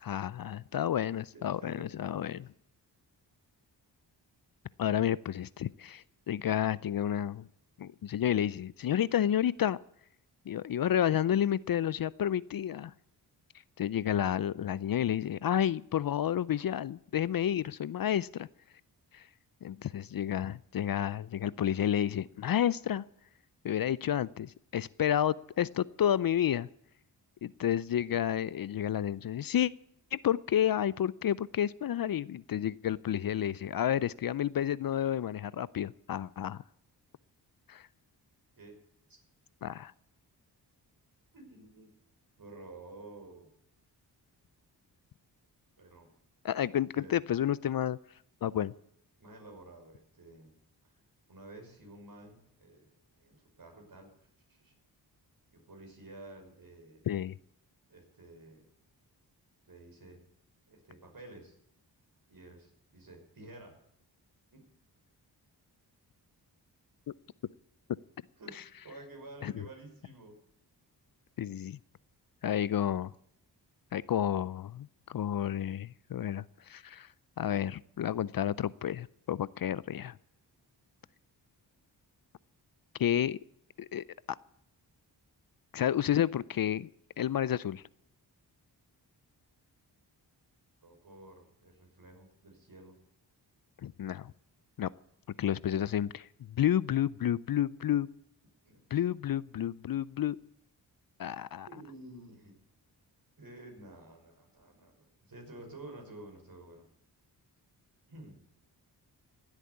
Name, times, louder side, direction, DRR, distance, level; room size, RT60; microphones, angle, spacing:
voice 1, 0.0-2.5 4.8-7.5 7.8-9.8 10.5-12.9 13.8-18.5 19.1-19.3 19.6-23.0 23.6-26.7 27.4-29.7 30.1-36.6 37.7-37.9 39.6-39.9 46.4-48.0 48.4-48.7 57.1-57.4 67.1-67.2 68.5-68.6 69.4-69.6 71.4-71.8 72.4-73.1 73.9-77.1 77.4-80.2 83.0-83.4 83.8-84.0 85.7-86.9 87.2-87.8 93.8-94.3 94.8-94.9 95.4-98.1 98.9-100.4 101.2-101.7, left 10 dB, 55° left, 20 dB, 0.5 m, -30 dB
voice 2, 1.3-1.8 38.6-38.7 39.1-39.2 41.3-41.9 42.4-43.5 45.8-46.1 46.7-47.2 49.2-50.6 51.3-54.1 54.5-54.8 55.5-57.0 57.9-58.6 59.7-60.2 60.7-61.5 62.3-63.7 64.5-64.6 68.4-68.5 68.8-70.3 90.8-92.9 98.7-98.8 101.7-102.5 103.4-106.8 108.1-108.4, right 2 dB, 55° right, 3 dB, 5.8 m, -51 dB
16.0 x 8.3 x 9.6 m, 0.73 s
cardioid pair, 60°, 42 cm